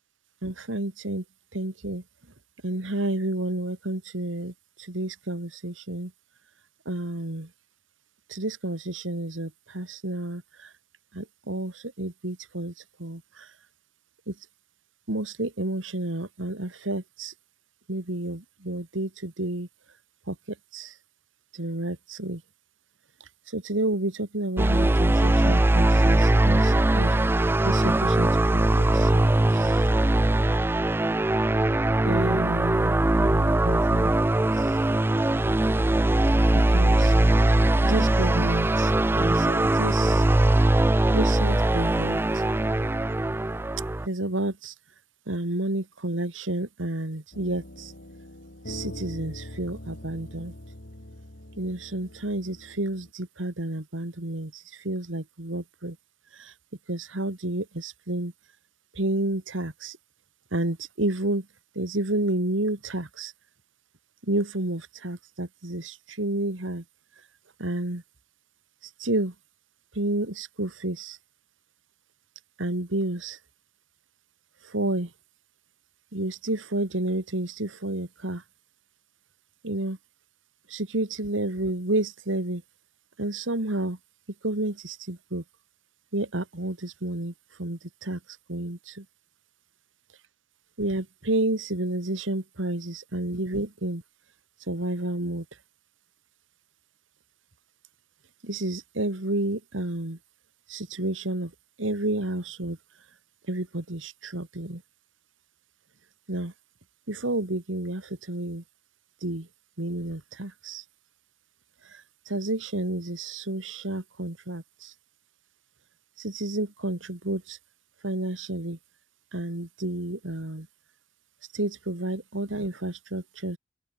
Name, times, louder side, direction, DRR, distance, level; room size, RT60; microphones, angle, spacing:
voice 1, 0.4-1.2 1.5-2.0 2.6-4.5 4.8-6.1 6.9-7.5 8.3-10.4 11.1-12.7 13.0-13.2 14.3-14.4 15.1-17.3 17.9-19.7 20.3-20.4 20.7-20.9 21.5-22.4 23.5-27.2 27.6-29.7 32.0-34.1 36.5-37.1 37.8-40.2 41.1-42.4 44.0-44.7 45.3-47.9 48.7-50.5 51.6-56.0 56.4-56.5 56.9-58.3 59.0-60.0 60.5-61.4 61.8-63.3 64.3-66.8 67.6-68.0 69.0-69.3 70.0-71.2 72.6-73.4 74.7-75.1 76.1-78.4 79.6-80.0 80.7-82.6 83.2-84.0 84.4-85.4 86.1-87.3 87.6-88.2 88.5-89.0 90.8-94.0 94.7-95.4 98.4-100.2 100.7-101.5 101.8-102.8 103.5-104.8 106.3-106.5 107.1-108.6 109.2-109.5 109.8-110.8 112.3-114.9 116.2-117.6 118.0-118.8 119.3-120.7 121.5-123.6, right 1 dB, 85° right, 2.6 m, -30 dB
sound 1, 24.6-44.1, right 1 dB, 10° right, 0.4 m, -21 dB
sound 2, 47.3-53.1, left 1 dB, 65° left, 3.6 m, -42 dB
open air
head